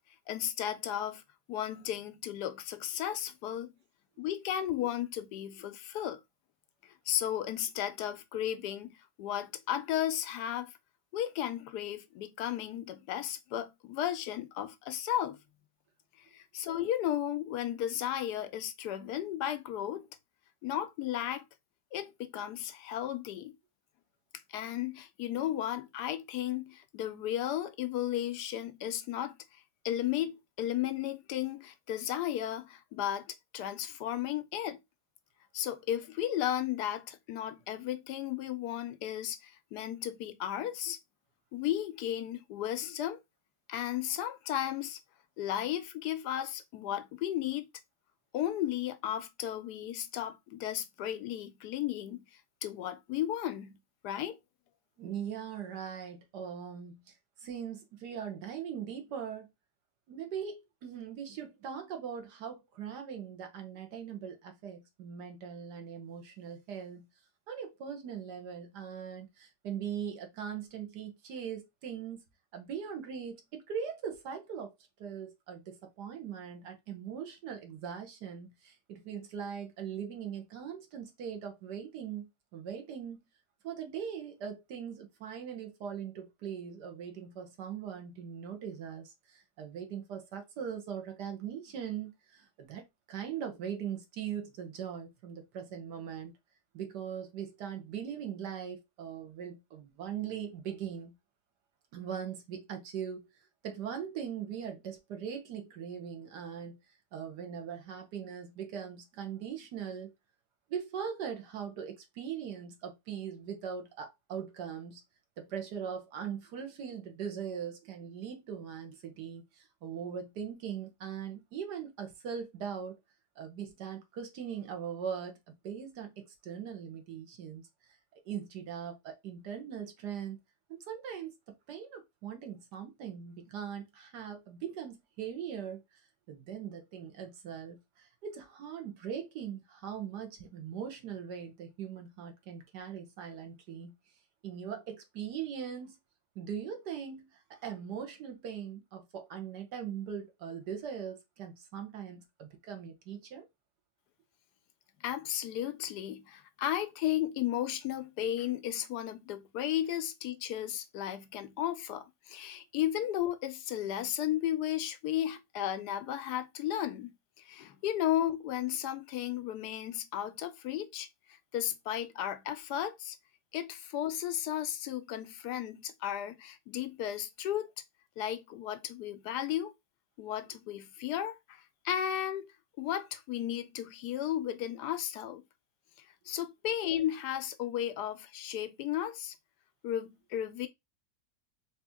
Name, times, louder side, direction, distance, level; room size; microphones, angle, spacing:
voice 1, 0.3-1.2 1.5-3.7 4.2-6.2 7.1-10.7 11.1-15.4 16.3-20.1 20.6-21.5 21.9-23.6 24.5-29.4 29.8-34.8 35.5-41.0 41.5-43.2 43.7-45.0 45.4-47.7 48.3-52.2 52.6-53.8 54.0-54.4 155.0-167.1 167.4-171.1 171.5-173.2 173.5-177.7 178.2-179.7 180.2-182.5 182.8-185.4 186.3-189.3 189.8-190.7, left 11 dB, 80° left, 1.2 m, -34 dB
voice 2, 55.0-57.0 57.4-59.5 60.1-67.1 67.5-72.2 72.5-74.7 75.0-83.2 83.6-96.3 96.7-101.1 101.9-103.3 103.6-106.8 107.1-110.1 110.7-115.0 115.4-123.0 123.4-125.4 125.6-127.6 128.2-130.4 130.7-131.3 131.7-136.0 136.3-143.9 144.4-145.9 146.3-153.4, right 8 dB, 80° right, 1.6 m, -40 dB
4.1 x 2.9 x 3.4 m
omnidirectional pair, 1.7 m